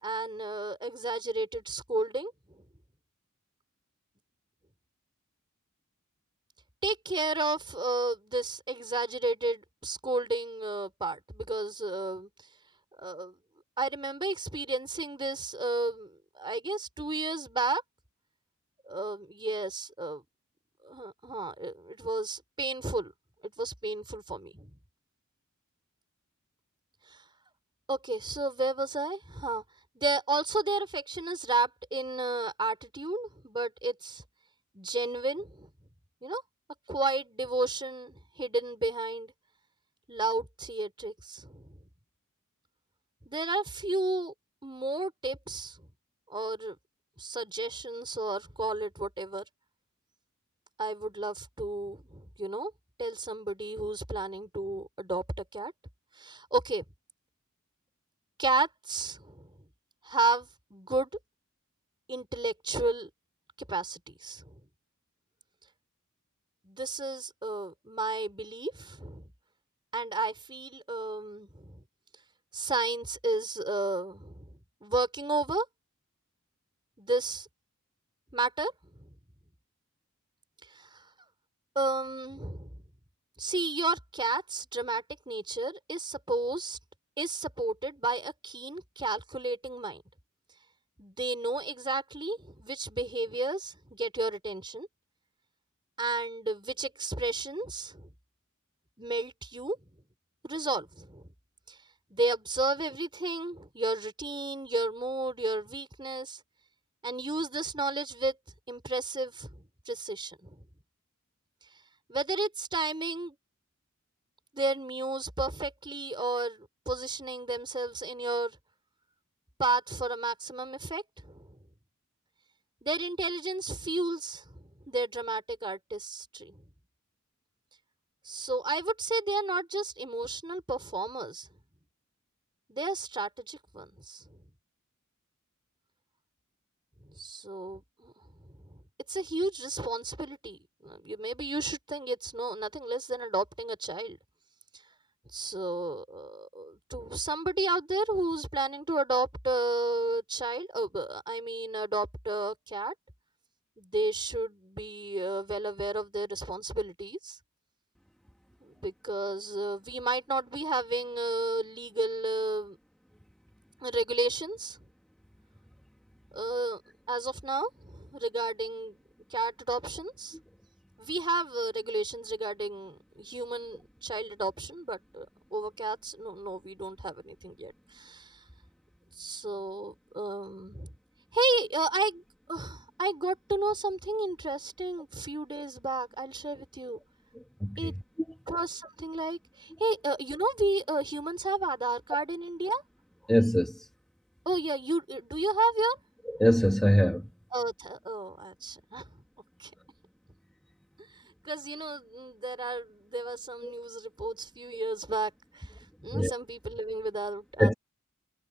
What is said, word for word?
and uh, exaggerated scolding. Take care of uh, this exaggerated scolding uh, part, because uh, uh, I remember experiencing this, um, I guess, two years back. Um, yes, uh, huh, huh, it it was painful. It was painful for me. Okay, so where was I? Huh. Their also their affection is wrapped in uh, attitude, but it's genuine. You know, a quiet devotion hidden behind loud theatrics. There are few more tips or suggestions, or call it whatever. I would love to, you know, tell somebody who's planning to adopt a cat. Okay, cats have good intellectual capacities. This is uh, my belief, and I feel um, science is uh, working over this matter. Um, See, your cat's dramatic nature is supposed is supported by a keen calculating mind. They know exactly which behaviors get your attention and which expressions melt you resolve. They observe everything, your routine, your mood, your weakness, and use this knowledge with impressive precision. Whether it's timing their muse perfectly or positioning themselves in your path for a maximum effect, their intelligence fuels their dramatic artistry. So I would say they are not just emotional performers, they are strategic ones. So it's a huge responsibility. Uh, You maybe you should think it's no nothing less than adopting a child. So uh, to somebody out there who's planning to adopt a child, uh, b- I mean adopt a cat, they should be uh, well aware of their responsibilities, because uh, we might not be having uh, legal uh, regulations uh, as of now regarding cat adoptions. We have uh, regulations regarding human child adoption, but uh, over cats, no, no, we don't have anything yet. So um hey, uh, i uh, I got to know something interesting few days back. I'll share with you. It was something like, hey, uh, you know, we uh, humans have Aadhaar card in India. Yes, yes, Oh yeah, you uh, do you have your? yes, yes, I have. Oh, th- oh, acha. Okay. Because you know, mm, there are there were some news reports few years back. Mm, Yeah. Some people living without.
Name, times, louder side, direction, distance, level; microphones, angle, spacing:
voice 1, 0.0-2.6 6.8-12.3 13.0-13.3 13.8-17.8 18.9-20.2 20.8-23.1 23.4-24.7 27.1-27.2 27.9-29.6 29.9-34.2 34.7-35.7 36.2-36.4 36.9-39.3 40.1-41.8 43.2-44.3 44.6-45.9 46.3-46.8 47.2-49.4 50.8-52.7 53.0-55.7 56.2-56.8 58.4-59.5 60.0-61.1 62.1-63.1 63.7-64.6 66.6-69.3 69.9-71.8 72.5-75.7 77.0-77.5 78.3-79.1 80.7-81.0 81.7-82.8 83.4-86.8 87.2-90.0 91.0-94.9 96.0-98.1 99.0-99.8 100.4-101.3 101.7-101.8 102.1-106.4 107.0-108.4 108.7-110.6 112.1-113.3 114.5-118.6 119.6-121.5 122.8-126.6 128.2-131.5 132.7-134.2 137.1-138.1 138.5-138.8 139.1-144.2 145.3-152.9 153.8-157.4 158.6-162.8 163.8-164.8 166.3-166.8 167.1-169.0 169.3-170.4 171.0-175.3 175.5-178.4 179.2-180.9 181.3-182.2 182.5-187.0 187.8-187.9 188.5-192.8 194.5-196.0 197.5-199.2 199.6-199.7 201.1-205.7 206.0-207.7, right 2 dB, 20° right, 4.6 m, -32 dB
voice 2, 187.6-187.9 193.3-193.9 196.3-197.3 203.6-203.7 206.1-206.3 207.6-207.7, equal, ahead, 2.2 m, -23 dB
head